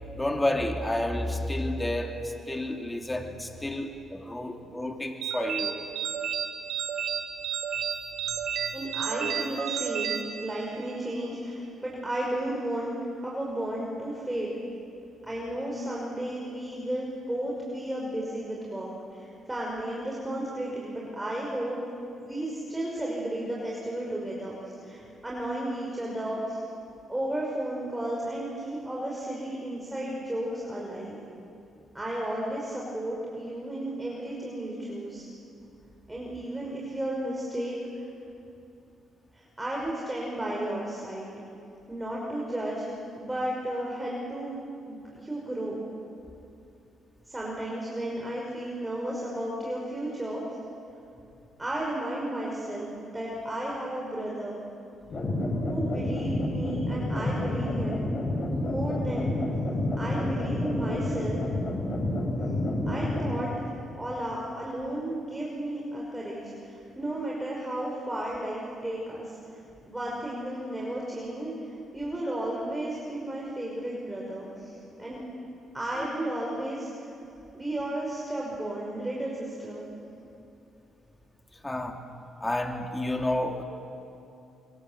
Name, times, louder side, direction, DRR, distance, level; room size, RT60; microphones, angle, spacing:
voice 1, 0.1-5.8 8.3-8.4 81.5-82.0 82.4-83.6, left 1 dB, 15° left, 3 dB, 2.6 m, -30 dB
sound 1, 5.2-11.0, right 8 dB, 75° right, 1.8 m, -32 dB
voice 2, 8.7-13.0 13.2-14.5 15.2-21.8 22.2-26.6 27.1-31.2 31.9-35.2 36.1-37.8 39.3-41.3 41.9-42.9 43.2-44.6 44.9-45.8 47.3-50.4 51.6-54.6 55.7-58.1 58.6-59.3 60.0-61.4 62.9-63.7 64.0-75.2 75.7-77.1 77.5-79.9, right 1 dB, 10° right, -4 dB, 5.8 m, -33 dB
sound 2, 55.1-63.3, left 1 dB, 45° left, 6.6 m, -29 dB
28.0 x 23.5 x 7.8 m, 2.7 s
cardioid pair, 75°, 0 cm